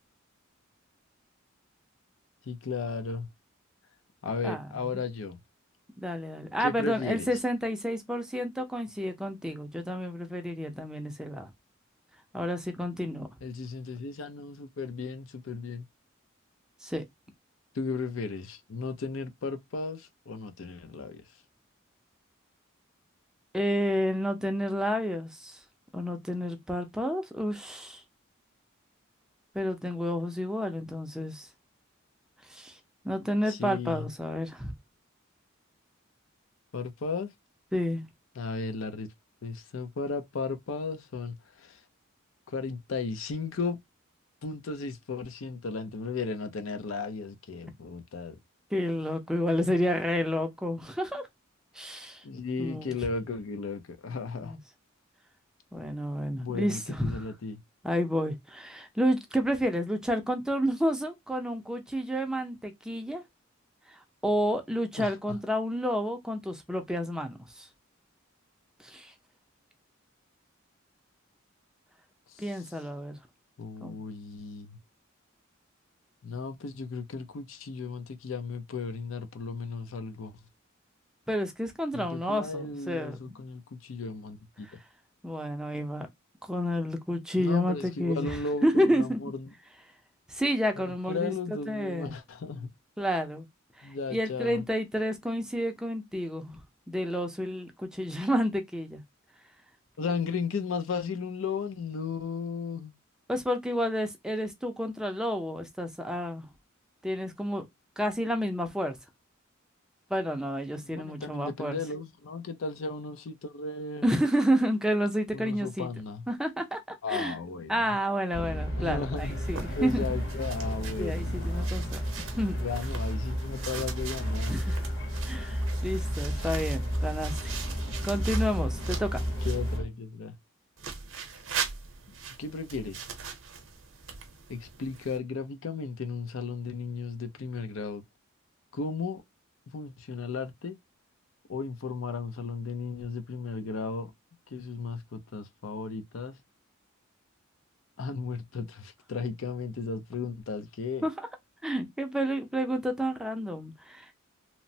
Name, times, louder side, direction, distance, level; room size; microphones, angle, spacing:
voice 1, 2.4-3.3 4.2-5.4 6.6-7.3 13.4-15.9 17.7-21.2 33.5-34.1 36.7-37.3 38.4-39.1 39.4-41.8 42.5-43.8 44.4-48.3 52.2-54.6 56.3-57.6 65.0-65.4 72.3-72.7 73.6-74.8 76.2-80.3 81.9-84.8 87.4-89.5 90.8-92.7 93.8-94.6 100.0-102.9 110.8-114.1 115.3-116.2 117.0-118.0 118.8-121.7 122.6-124.6 129.4-130.4 131.5-131.6 132.1-133.1 134.5-138.0 138.7-139.2 139.7-140.8 141.5-144.1 144.5-146.4 148.0-151.1, left 4 dB, 75° left, 0.5 m, -35 dB
voice 2, 6.0-11.5 12.3-13.3 16.8-17.0 23.5-25.6 25.9-28.0 29.5-31.5 32.5-32.7 33.0-34.7 37.7-38.1 48.7-51.2 51.7-52.2 52.6-52.9 54.4-54.6 55.7-57.2 57.8-63.2 63.9-67.7 68.8-69.1 72.4-73.2 73.8-74.0 81.3-83.2 84.7-84.8 85.2-86.1 86.5-89.2 90.3-92.1 93.0-93.5 94.1-96.6 96.9-99.0 103.3-106.5 107.0-107.6 108.0-108.9 110.1-111.8 114.0-115.9 116.3-117.4 117.7-119.1 119.5-120.1 121.0-122.0 122.4-122.6 124.5-124.8 125.2-127.6 128.0-129.2 151.0-151.1 151.6-154.1, equal, 5° right, 0.4 m, -30 dB
sound 1, 118.3-129.8, equal, 50° left, 1.1 m, -32 dB
sound 2, 119.2-129.8 130.8-135.2, right 6 dB, 70° right, 0.6 m, -41 dB
2.9 x 2.0 x 2.6 m
head